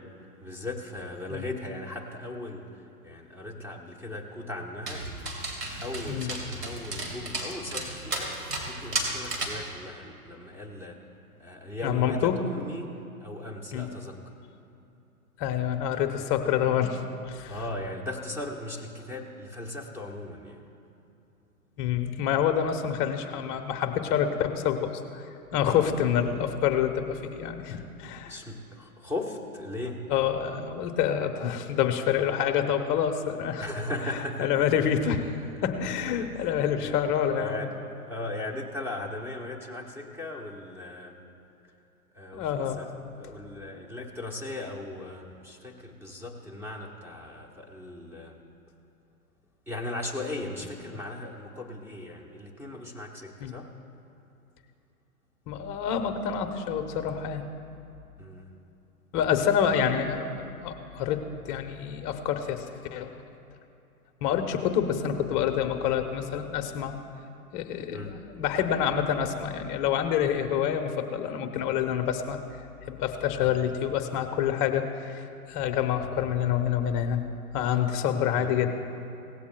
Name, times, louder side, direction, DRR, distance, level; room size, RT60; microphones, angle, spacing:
voice 1, 0.4-5.4 5.8-11.1 11.4-14.4 15.9-16.3 17.4-20.6 27.7-27.9 28.2-30.0 33.6-34.5 35.9-37.0 37.3-41.2 42.1-42.9 43.2-48.4 49.7-53.7 58.2-58.5 67.9-68.2 73.3-73.6 76.0-76.2 78.4-78.6, left 2 dB, 5° right, 0 dB, 1.2 m, -38 dB
Dog, 4.9-9.7, right 2 dB, 85° right, 2.9 m, -34 dB
voice 2, 11.8-12.4 13.7-13.9 15.4-17.6 21.8-25.2 25.5-28.4 30.1-33.6 34.4-35.3 35.6-37.6 42.3-42.8 53.4-53.6 55.5-57.4 59.1-62.6 62.9-63.1 64.2-67.0 67.5-72.4 72.9-77.2 77.5-78.7, left 9 dB, 30° left, 6 dB, 0.8 m, -27 dB
18.0 x 15.5 x 2.2 m, 2.9 s
hypercardioid pair, 125°, 45 cm